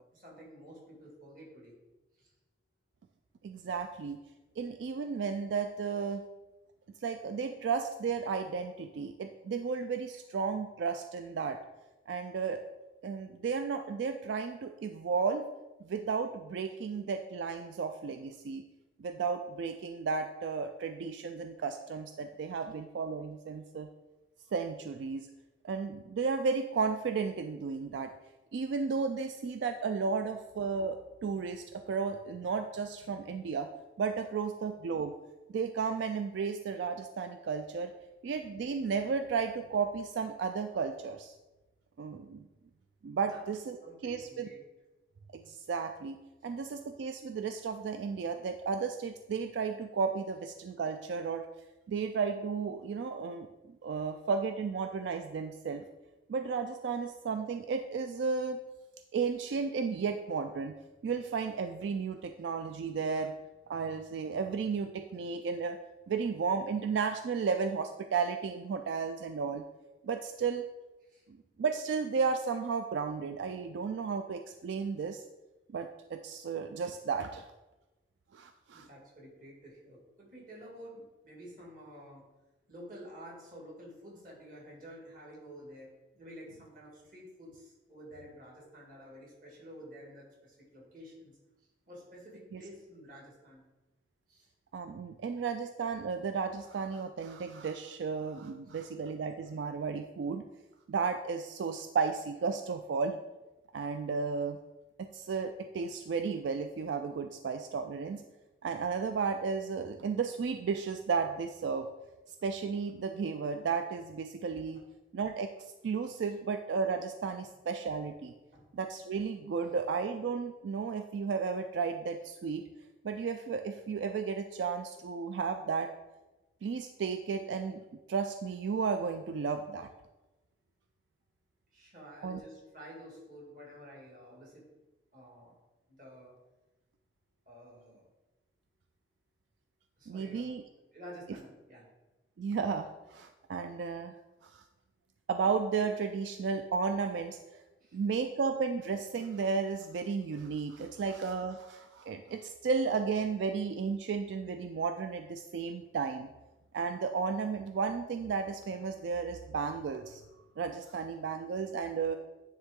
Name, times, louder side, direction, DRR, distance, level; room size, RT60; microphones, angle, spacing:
voice 1, 0.0-1.7 2.2-2.3 43.3-43.4 43.8-44.6 46.4-46.5 71.1-71.2 78.7-82.3 82.7-91.4 91.9-93.6 94.3-94.5 118.5-118.6 131.7-134.6 135.1-135.5 135.9-136.3 137.5-138.1 140.0-140.6 140.9-141.9 147.8-148.0, equal, 50° right, -3 dB, 2.0 m, -50 dB
voice 2, 3.4-4.2 4.6-6.2 7.0-11.6 12.1-12.6 13.0-15.5 15.8-18.6 19.0-23.9 24.5-25.3 25.6-28.1 28.5-33.7 34.0-35.1 35.5-37.9 38.2-41.3 42.0-42.5 43.0-43.8 44.0-44.5 45.3-46.2 46.4-51.5 51.9-55.8 56.3-58.6 59.1-60.7 61.0-63.3 63.7-65.8 66.1-69.6 70.0-70.6 71.3-75.2 75.7-77.5 78.3-78.9 92.5-92.6 94.7-100.4 100.9-103.2 103.7-104.6 105.0-108.2 108.6-111.9 112.3-114.8 115.1-115.5 115.8-118.3 118.7-122.6 123.0-125.9 126.6-127.8 128.1-129.9 132.2-132.4 140.1-140.6 142.4-144.1 144.4-144.6 145.3-147.6 147.9-156.3 156.7-160.2 160.6-162.2, right 5 dB, 85° right, 7 dB, 0.3 m, -33 dB
9.8 x 3.3 x 3.7 m, 1.1 s
head